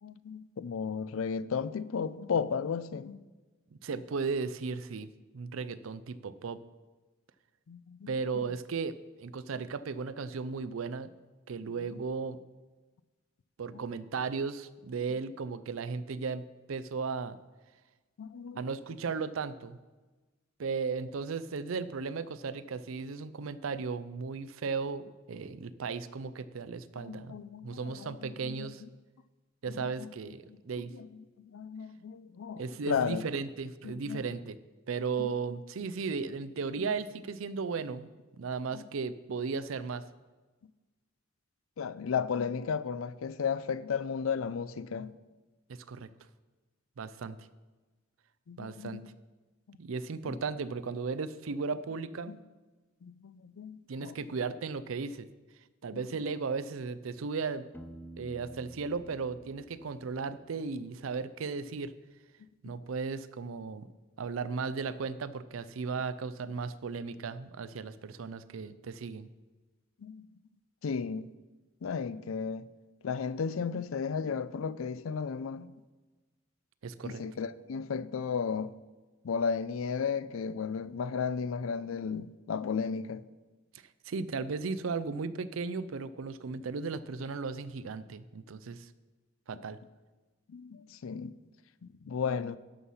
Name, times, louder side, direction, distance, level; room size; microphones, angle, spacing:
voice 1, 0.0-3.2 7.7-8.1 11.8-12.0 18.2-18.6 27.0-28.7 30.0-30.1 30.5-30.6 30.9-31.1 31.5-33.2 33.8-34.2 35.2-35.3 38.7-38.8 41.8-45.1 48.5-49.1 49.7-49.8 50.3-50.4 52.3-52.4 53.0-54.2 55.9-56.0 70.0-70.2 70.8-71.3 71.8-72.7 73.0-75.7 77.0-78.7 79.2-83.2 90.5-91.3 91.8-92.6, left 6 dB, 85° left, 0.4 m, -34 dB
voice 2, 3.8-6.6 8.1-11.1 11.5-12.4 13.6-17.4 18.6-19.8 20.6-28.8 29.6-30.9 32.6-34.6 34.9-40.0 45.7-46.1 47.0-47.4 48.6-49.0 49.8-52.3 53.9-55.3 55.8-57.7 58.2-61.9 62.6-63.9 64.2-69.3 76.8-77.2 84.1-88.9 89.5-89.8, right 4 dB, 85° right, 0.5 m, -36 dB
Piano, 57.7-61.4, right 1 dB, 10° left, 0.5 m, -52 dB
12.5 x 5.6 x 5.6 m
head